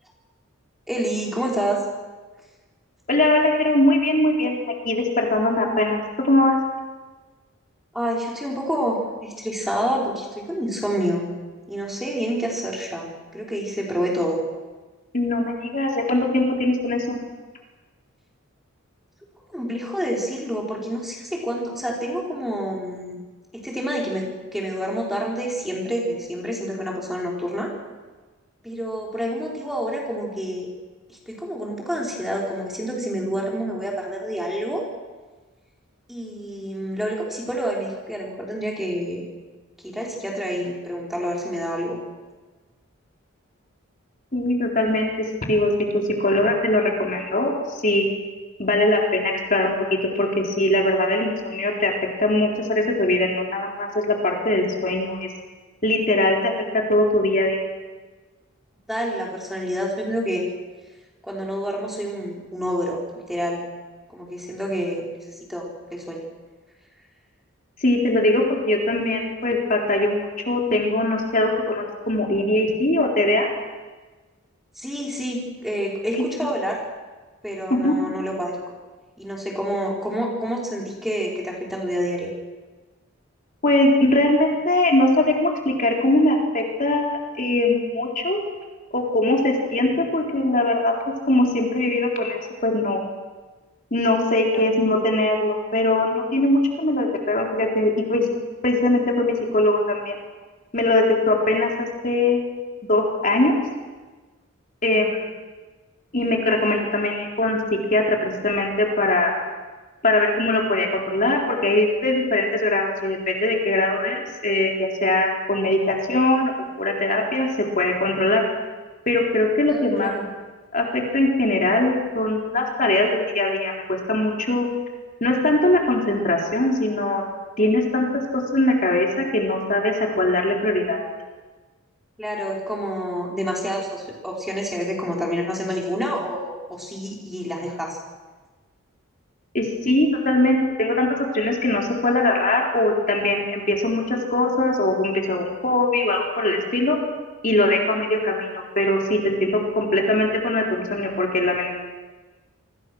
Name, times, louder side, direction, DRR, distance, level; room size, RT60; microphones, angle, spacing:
voice 1, 0.9-1.9 7.9-11.3 11.7-14.4 19.5-23.2 23.5-27.7 28.6-30.7 31.1-34.8 36.1-39.3 39.8-42.0 58.9-60.4 61.2-63.0 63.3-63.7 64.1-66.2 74.7-76.8 77.4-78.6 79.2-82.3 94.5-94.6 104.9-105.1 119.7-120.3 132.2-138.0, equal, ahead, -3 dB, 4.7 m, -28 dB
voice 2, 3.1-4.6 4.8-6.6 15.1-17.2 44.3-48.1 48.6-49.7 50.1-51.9 52.2-55.3 55.8-57.7 67.8-73.5 77.7-78.0 83.6-88.4 88.9-90.9 91.3-93.0 93.9-98.2 98.6-100.2 100.7-102.6 102.9-103.6 104.8-105.3 106.1-109.4 110.0-116.5 116.8-118.4 119.1-120.1 120.7-124.7 125.2-127.2 127.6-128.1 128.3-131.0 139.5-147.0 147.4-151.7, left 1 dB, 40° left, 0 dB, 3.9 m, -21 dB
29.0 x 25.5 x 6.4 m, 1.3 s
head